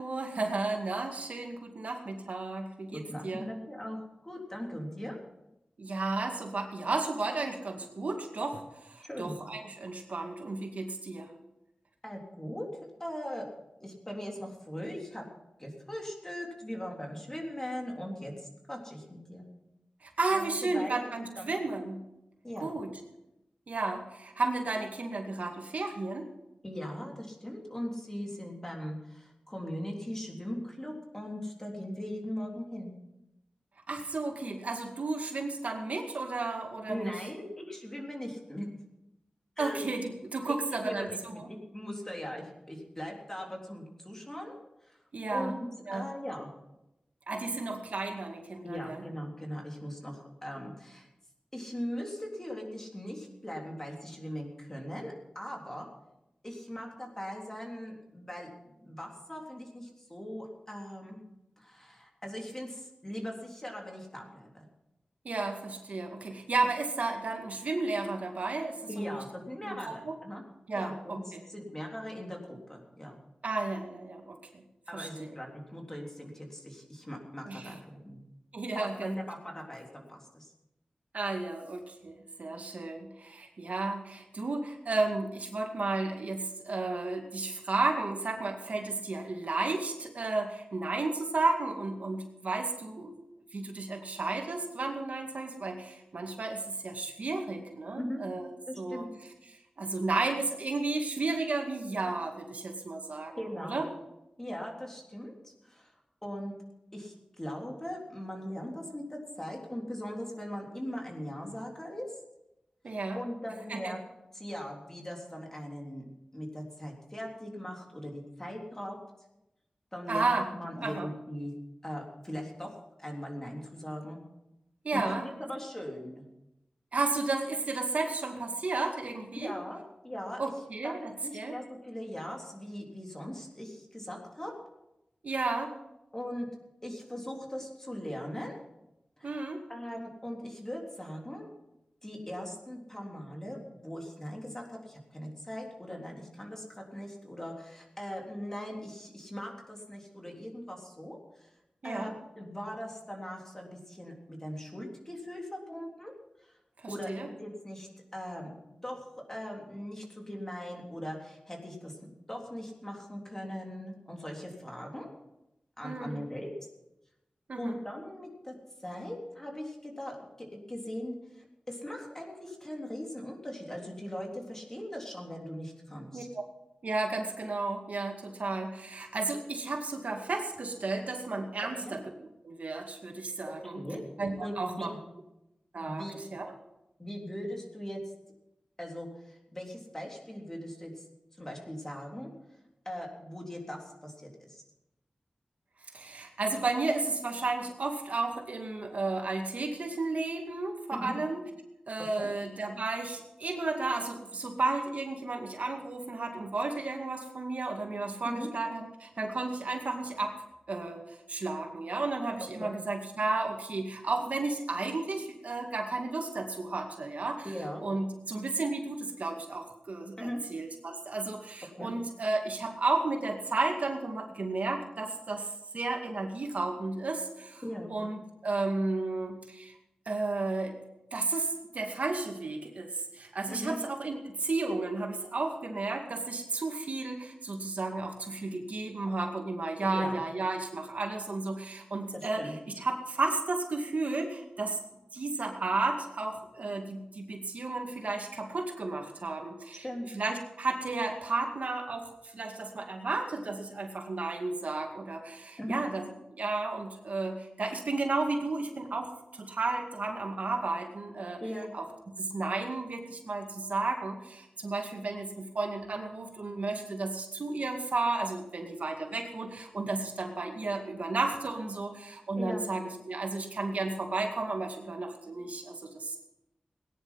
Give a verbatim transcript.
Oh, na, schönen guten Nachmittag. Wie Guten geht's dir? Nachmittag dir auch. Gut, danke. Und dir? Ja, so wa ja, soweit eigentlich ganz gut. Doch, doch, Schön. eigentlich entspannt. Und wie geht's dir? Äh, gut. Äh, ich bei mir ist noch früh. Ich habe gefrühstückt, wir waren beim Schwimmen und jetzt quatsche ich mit dir. Ah, wie Also schön, ihr soweit wart beim ganz gut. Schwimmen. Ja. Gut. Ja. Haben denn deine Kinder gerade Ferien? Ja, das stimmt. Und sie sind beim Community Schwimmclub und da gehen wir jeden Morgen hin. Ach so, okay. Also, du schwimmst dann mit oder oder nicht? Nein, ich schwimme nicht mit. Okay, du Ich guckst aber schwimme nicht mit. dazu. Ich muss da ja ich ich bleibe da aber zum Zuschauen Ja, und, ja. äh, ja. Ah, die sind noch klein, deine Kinder, Ja, gell? genau, genau. Ich muss noch, ähm ich müsste theoretisch nicht bleiben, weil sie schwimmen können, aber ich mag dabei sein, weil Wasser finde ich nicht so, ähm also, ich finde es lieber sicherer, wenn ich da bleibe. Ja, verstehe, okay. Ja, aber ist da dann 'n Schwimmlehrer dabei? Ist das so 'ne Ja, das sind richtige mehrere. Gruppe? Aha. Ja, Ja, und es okay. sind mehrere in der Gruppe, ja. Ah, ja, ja, ja, okay, Aber es ist verstehe. grad nicht Mutterinstinkt jetzt, ich ich ma mag dabei bleiben. Ja, Auch wenn der ganz Papa dabei ist, dann passt es. Ah ja, okay, sehr schön. Ja, du, ähm, ich wollte mal jetzt, äh, dich fragen, sag mal, fällt es dir leicht, äh, nein zu sagen und und weißt du, wie du dich entscheidest, wann du nein sagst? Weil manchmal ist es ja schwierig, ne? Mhm, Äh, das so stimmt. also, nein ist irgendwie schwieriger wie ja, würde ich jetzt mal sagen, Genau. oder? Ja, das stimmt. Und ich glaube, man lernt das mit der Zeit und besonders, wenn man immer ein Ja-Sager ist Ja. und dann merkt ja, wie das dann einen mit der Zeit fertig macht oder die Zeit raubt, dann lernt Ah, man aha. irgendwie, äh, vielleicht doch einmal nein zu sagen. Und dann wird's Ja. aber schön. Hast du das ist dir das selbst schon passiert irgendwie? Ja, ja, ich Okay, sage jetzt nicht mehr erzähl. so viele Ja's wie wie sonst ich gesagt habe. Ja. Und ich versuche das zu lernen. Mhm. Ähm, und ich würde sagen, die ersten paar Male, wo ich nein gesagt habe: „Ich habe keine Zeit“ oder „Nein, ich kann das grad nicht“ oder, äh, „Nein, ich ich mag das nicht“ oder irgendwas so, äh, Ja. war das danach so ein bisschen mit einem Schuldgefühl verbunden? Oder ist es Verstehe. jetzt nicht, ähm, doch, ähm, nicht so gemein oder hätte ich das doch nicht machen können und solche Fragen an an mir Mhm. selbst. Und Mhm. dann mit der Zeit habe ich geda ge gesehen, es macht eigentlich keinen Riesenunterschied. Also, die Leute verstehen das schon, wenn du nicht Ja. kannst. Ja, ganz genau. Ja, total. Also, ich habe sogar festgestellt, dass man ernster Ja. genommen wird, würde ich sagen, Okay. wenn man Und auch mal wie sagt, wie ja? wie würdest du jetzt also, welches Beispiel würdest du jetzt zum Beispiel sagen, äh, wo dir das passiert ist? Also, bei mir ist es wahrscheinlich oft auch im, äh, alltäglichen Leben vor Mhm. allem. Okay. Äh, da war ich immer da, also, sobald irgendjemand mich angerufen hat und wollte irgendwas von mir oder mir was Mhm. vorgeschlagen hat, dann konnte ich einfach nicht ab äh, schlagen, ja? Und dann habe ich immer Okay. gesagt: „Ja, okay“, auch wenn ich eigentlich, äh, gar keine Lust dazu hatte, ja? Ja. Und so 'n bisschen wie du das, glaube ich, auch ge Mhm. erzählt hast. Also Okay. und, äh, ich habe auch mit der Zeit dann gema gemerkt, dass das sehr energieraubend ist Ja. und, ähm, äh, dass es der falsche Weg ist. Also, ich habe Mhm. es auch in Beziehungen habe ich's auch gemerkt, dass ich zu viel sozusagen auch zu viel gegeben habe und immer: „Ja, Ja. ja, ja, ich mache alles“ und so. Und, Das äh, stimmt. ich habe fast das Gefühl, dass diese Art auch, äh, die die Beziehungen vielleicht kaputtgemacht haben. Stimmt. Vielleicht hat der Partner auch vielleicht das mal erwartet, dass ich einfach nein sage oder ja, Mhm. das ja, und, äh, da ich bin genau wie du, ich bin auch total dran am Arbeiten, äh, Ja. auch dieses Nein wirklich mal zu sagen. Zum Beispiel, wenn jetzt 'ne Freundin anruft und möchte, dass ich zu ihr fahre, also, wenn die weiter weg wohnt und dass ich dann bei ihr übernachte und so. Und dann Ja. sage ich ihr: „Also, ich kann gern vorbeikommen, aber ich übernachte nicht.“ Also, das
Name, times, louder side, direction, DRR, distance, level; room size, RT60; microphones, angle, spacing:
voice 1, 0.0-3.5 5.8-8.6 8.9-11.3 20.0-22.0 22.6-22.9 23.7-26.3 33.9-37.1 39.6-41.5 45.1-45.5 45.9-46.0 47.3-49.0 65.2-69.2 69.6-70.1 70.7-71.4 73.4-74.6 74.9-75.3 77.4-77.7 78.5-79.2 81.1-93.1 93.5-99.1 99.8-103.9 112.8-113.2 113.7-114.0 120.1-120.4 120.8-121.1 124.8-125.3 126.9-129.5 130.4-131.5 135.2-135.7 139.2-139.6 151.8-152.1 156.8-157.3 165.8-166.2 167.5-167.8 176.1-176.4 176.8-182.0 182.4-183.8 184.2-184.9 185.7-186.1 186.3-186.5 195.9-201.4 201.9-210.3 210.7-217.5 217.8-227.6 227.9-229.7 230.1-230.7 231.1-242.4 242.8-244.8 245.1-249.8 250.1-256.1 256.4-261.4 261.7-261.8 262.2-276.2, right 3 dB, 70° right, 2 dB, 2.2 m, -33 dB
voice 2, 2.9-5.2 9.0-9.3 12.0-12.7 13.0-13.5 13.8-15.3 15.6-19.5 20.3-21.0 21.4-21.5 22.4-22.8 26.6-32.9 36.9-38.7 39.6-39.8 40.5-44.6 44.9-45.0 45.3-46.5 48.6-51.1 51.5-55.9 56.4-61.2 61.6-64.7 68.9-70.4 70.7-73.2 74.9-78.2 78.7-80.5 98.0-98.2 98.7-99.1 103.4-103.8 104.4-105.9 106.2-106.6 106.9-112.1 112.9-114.0 114.3-119.0 119.9-121.6 121.8-124.2 124.9-126.2 129.4-130.4 130.8-134.6 136.1-136.5 136.8-138.6 139.2-139.4 139.7-141.5 142.0-151.5 151.8-156.1 156.4-156.6 156.9-158.5 158.8-162.0 162.3-165.1 165.8-166.5 167.6-176.3 181.7-181.9 183.5-184.0 184.4-185.0 185.8-186.2 187.0-188.0 188.8-191.0 191.4-192.3 192.9-194.6 200.9-201.2 202.1-202.3 208.2-208.5 212.6-212.7 217.4-217.8 220.2-220.4 221.8-221.9 227.6-227.9 233.5-233.8 239.8-240.2 242.1-242.6 249.8-250.1 255.6-255.8 261.4-261.7 272.3-272.7, equal, 20° left, 0 dB, 3.5 m, -40 dB
19.0 x 10.0 x 5.8 m, 0.90 s
wide cardioid pair, 95°, 3 cm